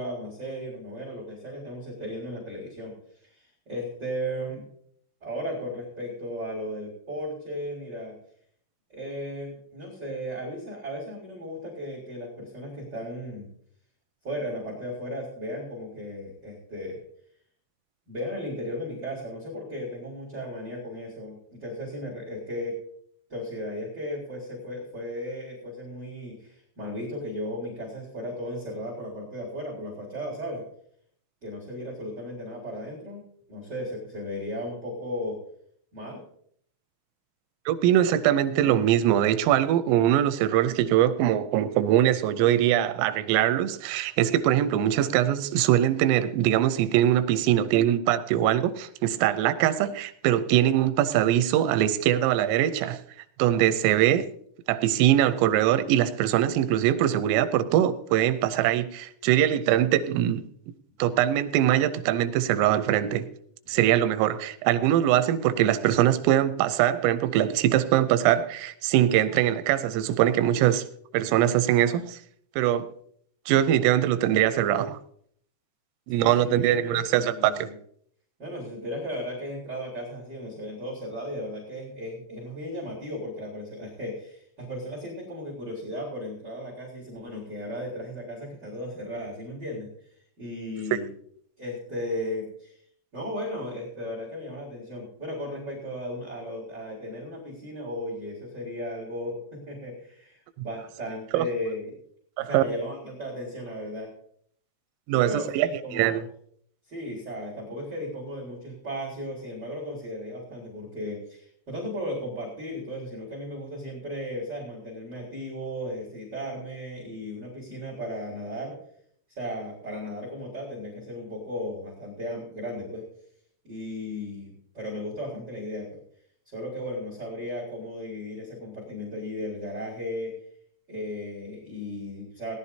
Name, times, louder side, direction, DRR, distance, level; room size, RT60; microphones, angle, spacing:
voice 1, 0.0-2.9 3.4-4.6 5.2-8.1 8.9-13.5 14.2-17.0 18.1-22.8 23.3-30.6 31.4-35.4 35.9-36.2 63.6-63.7 76.1-76.5 76.8-77.8 78.4-89.9 90.4-91.1 91.6-92.7 93.1-101.9 102.4-104.1 105.2-106.2 106.9-118.7 119.4-123.0 123.6-125.9 126.5-130.3 130.9-132.5, equal, 25° right, -3 dB, 3.8 m, -35 dB
voice 2, 37.7-53.0 53.4-54.3 54.7-60.4 61.0-63.3 63.7-70.9 71.1-72.2 72.6-72.9 73.5-75.0 76.1-77.7 101.3-101.5 102.4-102.6 105.1-106.2, right 12 dB, 90° right, 11 dB, 3.4 m, -22 dB
19.0 x 12.0 x 2.8 m, 0.63 s
omnidirectional pair, 5.7 m